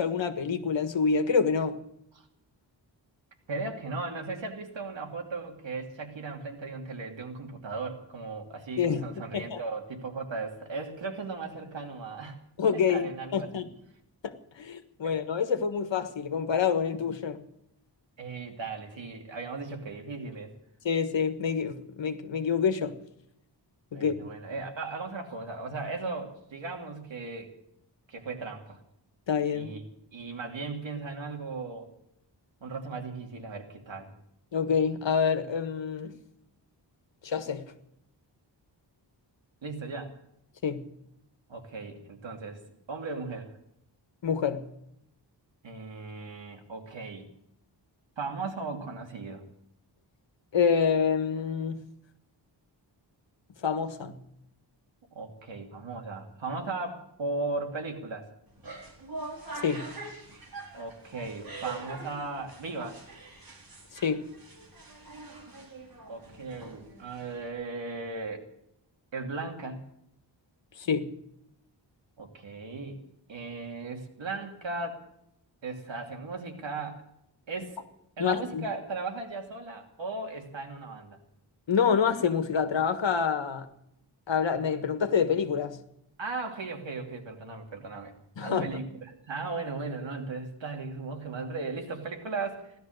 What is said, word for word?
alguna película en su vida? Creo que no. Creo que no, no sé si has visto una foto que es Shakira enfrente de un tele, de un computador, como así Sí. son- sonriendo, tipo foto. Es, es- creo que es lo más cercano a Ok. estar en algo así. Bueno, no, ese fue muy fácil comparado con el tuyo. Eh, dale, sí, habíamos dicho que difíciles. Sí, sí, me, equi- me, me equivoqué yo. Ok. Bueno, bueno, eh, ha- hagamos una cosa, o sea, eso digamos que, que fue trampa. Está bien. Y, y más bien piensa en algo un rato más difícil, a ver qué tal. Ok, a ver, em, ya sé. Listo, ya. Sí, Ok, entonces, hombre o mujer. mujer. Eh, ok, famoso o conocido. Em, famosa. Ok, famosa. Famosa por películas. Sí, Ok, famosa viva. sí, Ok, eh, es blanca. sí. Ok, es blanca, es, hace música. Es, ¿en No la hace, música trabaja ella sola o está en una banda? no, no hace música, trabaja. habla- me preguntaste de películas. Ah, ok, ok, ok, perdóname, perdóname. Ah, películas. Ah, bueno, bueno, no, entonces dale, supongo que más breve. Listo, películas.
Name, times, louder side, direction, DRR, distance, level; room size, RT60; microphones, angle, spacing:
voice 1, 0.0-1.8 8.8-9.6 12.6-13.7 14.2-17.4 20.9-22.9 23.9-24.3 29.3-29.7 34.5-36.1 37.2-37.6 40.6-40.9 44.2-44.7 50.5-51.8 53.6-54.2 59.6-59.9 64.0-64.2 70.8-71.1 78.2-78.7 81.7-83.7 84.3-85.8 88.4-88.7, left 6 dB, 80° left, 9 dB, 1.6 m, -27 dB
voice 2, 3.5-12.4 12.7-13.6 15.0-15.1 18.2-20.5 23.9-27.5 28.1-28.8 29.5-29.8 30.1-31.9 32.6-34.1 39.6-40.1 41.5-42.6 42.9-43.5 45.6-47.3 48.2-49.4 55.1-58.3 60.7-63.0 66.1-68.5 69.1-69.8 72.2-73.0 73.3-75.0 75.6-77.0 77.5-77.8 78.2-81.2 86.2-88.1 88.4-92.7, right 3 dB, 80° right, 2 dB, 2.8 m, -37 dB
sound 1, 58.5-67.5, right 3 dB, 50° right, 3.9 m, -44 dB
17.0 x 12.5 x 6.6 m, 0.76 s
wide cardioid pair, 115°, 44 cm